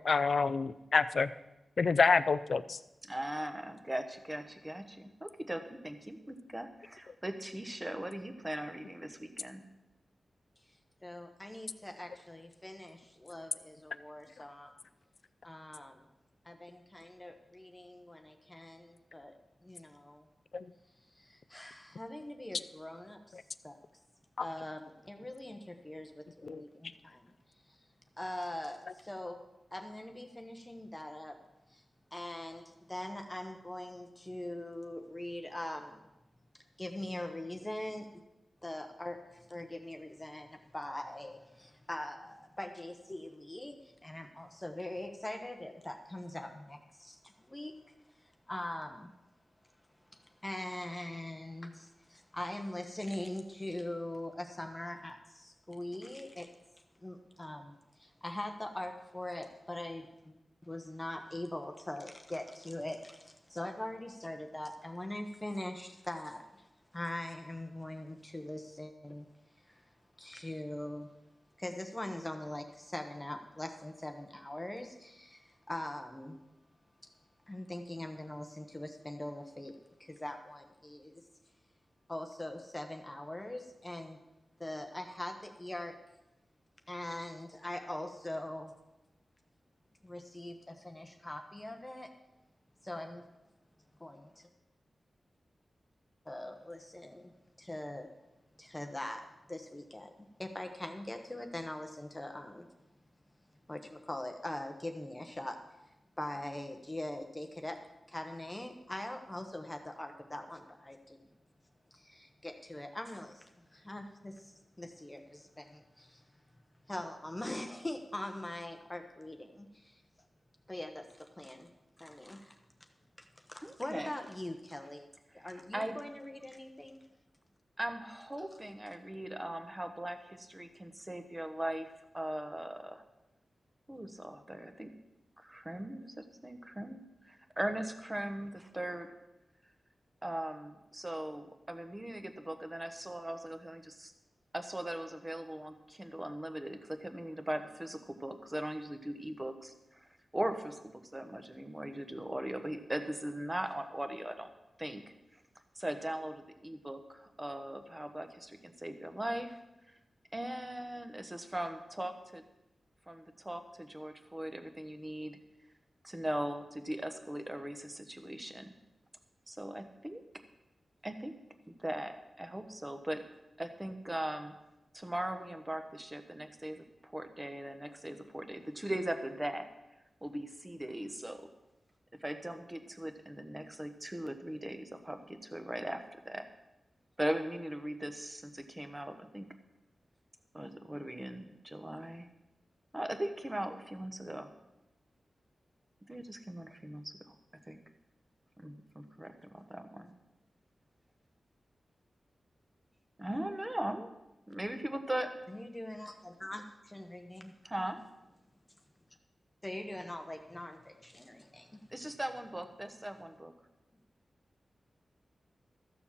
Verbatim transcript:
um, answer because I have both jobs. Ah, gotcha, gotcha, gotcha. Okie dokie, thank you, Malika. Letitia, what do you plan on reading this weekend? So I need to actually finish Love is a War Song. Um, I've been kind of reading when I can, but, you know, having to be a grown-up sucks. Um, it really interferes with reading time. Uh, so I'm going to be finishing that up. And then I'm going to read um, Give Me a Reason, the art for Give Me a Reason by uh, by J C Lee. And I'm also very excited if that comes out next week. Um, and I am listening to A Summer at Squee. It's, um, I had the arc for it, but I was not able to get to it. So I've already started that. And when I finish that, I am going to listen to, because this one is only like seven out, less than seven hours. Um, I'm thinking I'm going to listen to A Spindle of Fate because that one is also seven hours. And the I had the e-arc, and I also received a finished copy of it, so I'm going to uh, listen to to that this weekend. If I can get to it, then I'll listen to um, whatchamacallit, uh, Give Me a Shot by Gia de Cadenet. I also had the arc of that one, but I didn't get to it. I'm really uh, this this year has been hell on my on my arc reading. But yeah, that's the plan for me. Okay. What about you, Kelly? Are you I, going to read anything? I'm hoping I read um, How Black History Can Save Your Life. Uh, who's the author? I think Krim, is that his name? Krim? Ernest Krim the third. Um, so I've been meaning to get the book, and then I saw, I was like, okay, let me just, I saw that it was available on Kindle Unlimited, because I kept meaning to buy the physical book, because I don't usually do ebooks. Or physical books that much anymore. You just do the audio, but he, uh, this is not on audio, I don't think. So I downloaded the ebook of How Black History Can Save Your Life, and it says from talk to, from the talk to George Floyd, everything you need to know to de-escalate a racist situation. So I think, I think that I hope so. But I think um, tomorrow we embark the ship. The next day is a port day. The next day is a port day. The two days after that will be sea days, so if I don't get to it in the next like two or three days, I'll probably get to it right after that. But I've been meaning to read this since it came out. I think, what is it? What are we in? July? Uh, I think it came out a few months ago. I think it just came out a few months ago, I think, if I'm, if I'm correct about that one. I don't know. Maybe people thought... Are you doing all the non-fiction reading? Huh? So you're doing all, like, non-fiction reading? It's just that one book. That's that one book.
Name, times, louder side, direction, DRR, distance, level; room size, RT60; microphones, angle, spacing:
voice 1, 0.0-1.3 1.8-2.8 20.5-20.6 26.4-26.6, left 4 dB, 55° left, 15 dB, 0.4 m, -27 dB
voice 2, 3.0-9.6 123.6-124.1 125.7-126.0 127.8-133.0 133.9-134.9 135.4-139.1 140.2-144.1 144.5-154.5 154.8-155.0 155.7-159.6 159.9-160.0 160.3-162.4 163.1-165.4 166.0-168.7 169.5-170.2 171.0-171.3 171.8-173.2 173.6-174.5 174.9-179.7 180.2-181.4 182.2-186.4 187.2-189.5 190.5-192.3 192.9-194.5 196.1-197.1 197.6-197.8 198.6-200.1 203.2-204.1 204.5-205.4 207.6-208.0 211.9-213.5, right 1 dB, 15° right, 7 dB, 1.1 m, -39 dB
voice 3, 11.0-14.7 15.4-16.1 16.4-19.3 19.6-20.3 21.1-23.8 24.4-27.3 27.7-27.8 28.2-29.4 29.7-31.4 31.7-31.8 32.1-36.1 36.5-38.2 38.6-49.1 50.1-56.5 57.0-60.3 60.6-69.3 69.6-71.1 71.6-76.4 77.0-77.1 77.5-81.2 82.1-84.2 84.6-86.0 86.9-88.7 90.0-92.1 92.8-93.2 94.0-94.5 96.2-97.3 97.6-98.1 98.6-100.1 100.4-102.7 103.7-105.6 106.2-107.8 108.1-111.2 111.9-116.2 116.9-120.0 120.7-121.7 122.0-122.5 123.2-125.1 125.3-127.0 205.5-207.5 209.6-211.8, left 1 dB, 15° left, 4 dB, 0.9 m, -42 dB
14.0 x 6.9 x 7.2 m, 0.96 s
wide cardioid pair, 145°, 0 cm